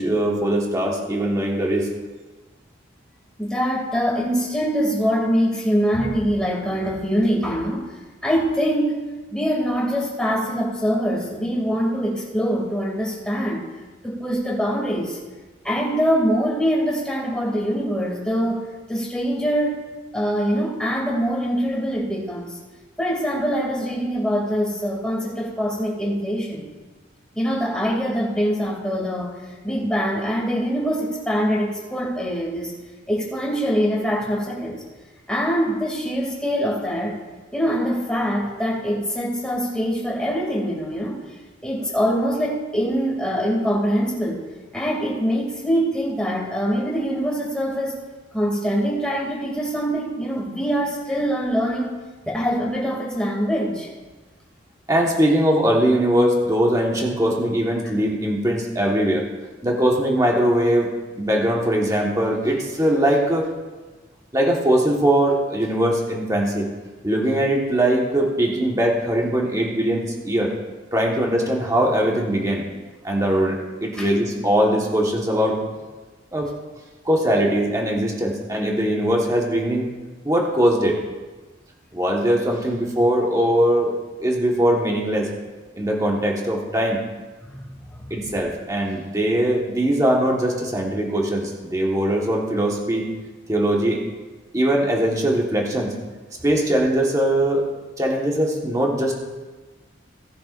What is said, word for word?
uh, for the stars, even knowing the risk. That uh, instinct is what makes humanity like kind of unique, you know. I think we are not just passive observers. We want to explore, to understand, to push the boundaries. And the more we understand about the universe, the the stranger, uh, you know, and the more incredible it becomes. For example, I was reading about this uh, concept of cosmic inflation. You know, the idea that brings after the Big Bang and the universe expanded expo- uh, this exponentially in a fraction of seconds. And the sheer scale of that, you know, and the fact that it sets a stage for everything we know, you know, it's almost like in uh, incomprehensible. And it makes me think that uh, maybe the universe itself is constantly trying to teach us something. You know, we are still unlearning the alphabet of its language. And speaking of early universe, those ancient cosmic events leave imprints everywhere. The cosmic microwave background, for example, it's uh, like a, like a fossil for universe infancy. Looking at it like uh, peeking back thirteen point eight billion years, trying to understand how everything began. And the, it raises all these questions about uh, causalities and existence. And if the universe has beginning, what caused it? Was there something before, or is before meaningless in the context of time itself? And they, these are not just scientific questions, they borders on philosophy, theology, even essential reflections. Space challenges, uh, challenges us not just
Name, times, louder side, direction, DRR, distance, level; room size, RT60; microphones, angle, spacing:
voice 1, 0.0-1.9 54.9-59.3 59.6-60.9 61.2-63.5 64.3-66.7 67.0-70.5 70.9-72.7 73.0-75.6 76.3-76.5 77.0-79.9 80.2-81.0 81.9-83.9 84.2-85.3 85.8-87.0 88.1-93.1 93.5-94.0 94.5-95.9 96.4-97.7 98.0-99.2, right 1 dB, 15° right, -1 dB, 1.5 m, -21 dB
voice 2, 3.4-7.9 8.2-8.9 9.3-13.6 14.0-15.2 15.6-19.8 20.1-22.6 23.0-26.7 27.3-32.7 33.1-34.8 35.3-37.2 37.5-41.2 41.6-44.4 44.7-48.0 48.3-51.9 52.3-53.9 57.8-57.9 73.9-74.1 87.4-88.3, equal, 5° left, -4 dB, 2.6 m, -23 dB
18.0 x 10.0 x 2.6 m, 1.3 s
head